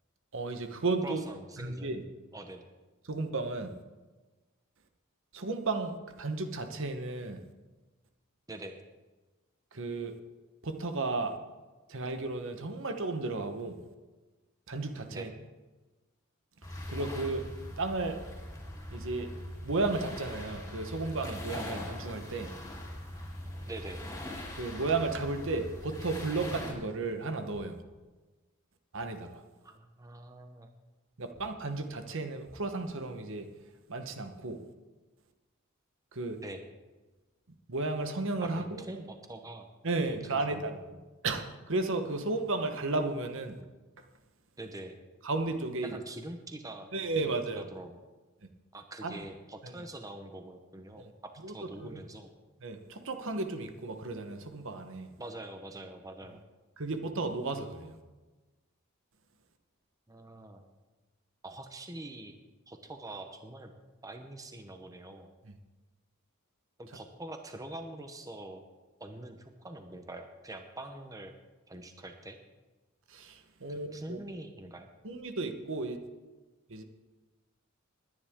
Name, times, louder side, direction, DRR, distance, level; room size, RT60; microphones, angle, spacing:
voice 1, 0.3-1.2 1.6-2.0 3.0-3.7 5.3-7.4 9.7-10.2 10.6-11.4 11.9-13.8 14.7-15.3 16.9-17.5 17.8-18.2 18.9-19.3 19.6-22.5 24.5-27.8 28.9-29.4 31.2-33.5 33.9-34.6 36.1-36.4 37.7-38.9 39.8-40.7 41.2-43.6 45.2-46.0 46.9-47.7 49.0-49.2 49.6-49.7 51.0-51.1 51.4-51.5 51.8-52.0 52.6-55.1 56.8-58.0 73.1-74.2 75.0-76.0 76.7-76.8, right 3 dB, 65° right, 7 dB, 1.2 m, -33 dB
voice 2, 1.0-1.9 2.3-2.6 8.5-8.8 15.1-15.3 23.6-24.1 29.6-30.7 36.4-36.6 38.4-39.7 40.0-41.0 44.6-45.0 45.8-46.9 47.2-48.0 48.7-52.3 55.2-56.4 60.1-60.6 61.4-62.3 62.7-63.7 64.0-65.3 66.8-68.6 69.0-71.3 71.7-72.4 73.7-74.9, right 1 dB, 15° right, 6 dB, 0.9 m, -44 dB
sound 1, 16.6-26.7, left 1 dB, 15° left, 2.8 m, -41 dB
20.0 x 10.0 x 3.7 m, 1.2 s
head